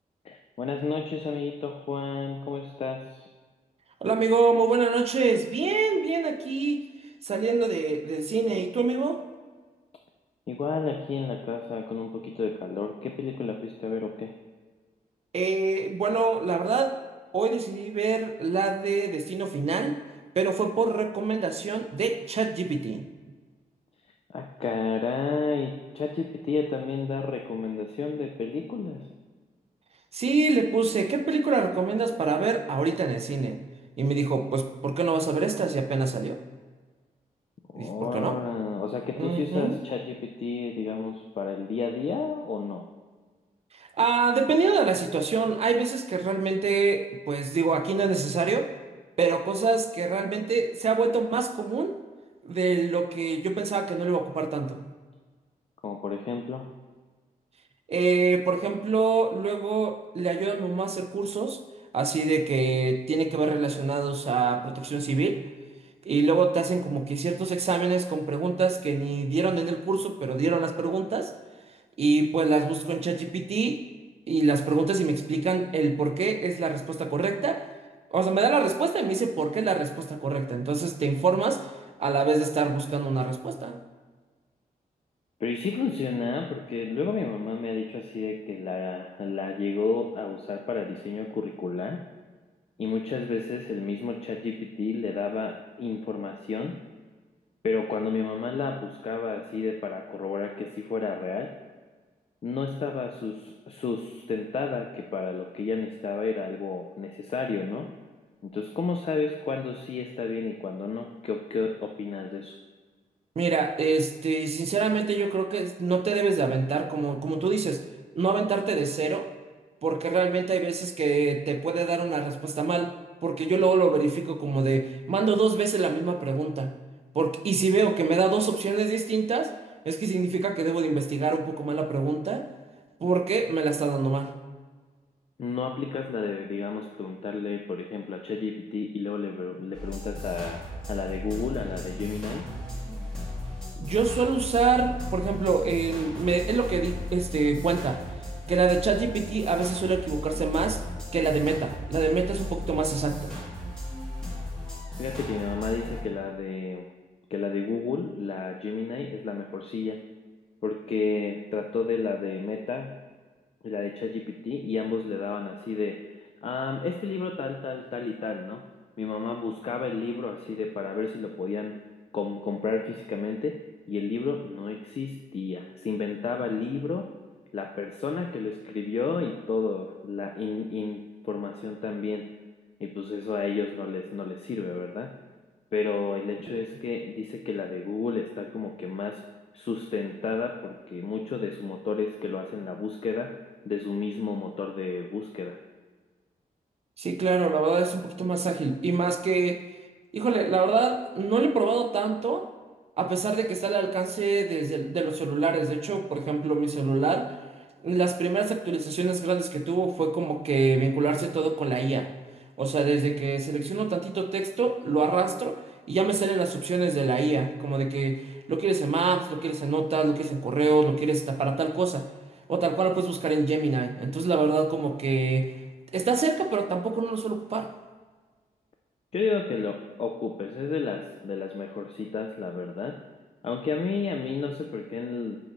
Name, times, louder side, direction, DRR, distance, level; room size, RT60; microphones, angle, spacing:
voice 1, 0.2-3.3 10.5-14.3 24.3-29.1 37.7-42.8 55.8-56.7 85.4-92.0 92.8-96.8 97.6-101.5 102.4-107.9 108.4-112.5 135.4-140.6 140.9-142.5 155.0-156.8 157.3-160.0 160.6-163.0 163.6-168.6 169.0-171.7 172.1-173.6 173.9-177.1 177.5-182.2 182.8-185.1 185.7-189.2 189.5-193.3 193.7-195.6 229.1-233.0 233.4-235.4, left 5 dB, 40° left, 4 dB, 0.4 m, -31 dB
voice 2, 4.0-6.8 7.2-9.2 15.3-16.9 17.3-20.0 20.4-23.0 30.1-33.6 34.0-36.4 37.8-38.4 39.2-39.8 43.8-48.7 49.2-51.9 52.4-54.8 57.9-61.6 61.9-65.4 66.0-71.3 72.0-73.8 74.3-77.6 78.1-81.7 82.0-83.8 113.4-117.8 118.2-119.3 119.8-122.9 123.2-126.7 127.1-129.5 129.9-132.5 133.0-134.3 143.8-148.0 148.5-150.8 151.1-153.3 186.5-186.6 197.0-199.6 200.1-202.4 203.0-207.3 207.8-212.1 212.6-215.6 215.9-222.1 222.5-225.5 225.9-227.7, right 4 dB, 45° right, 8 dB, 0.4 m, -25 dB
sound 1, 139.7-156.0, left 1 dB, 5° left, 1.5 m, -36 dB
9.4 x 3.8 x 3.0 m, 1.4 s
wide cardioid pair, 160°, 15 cm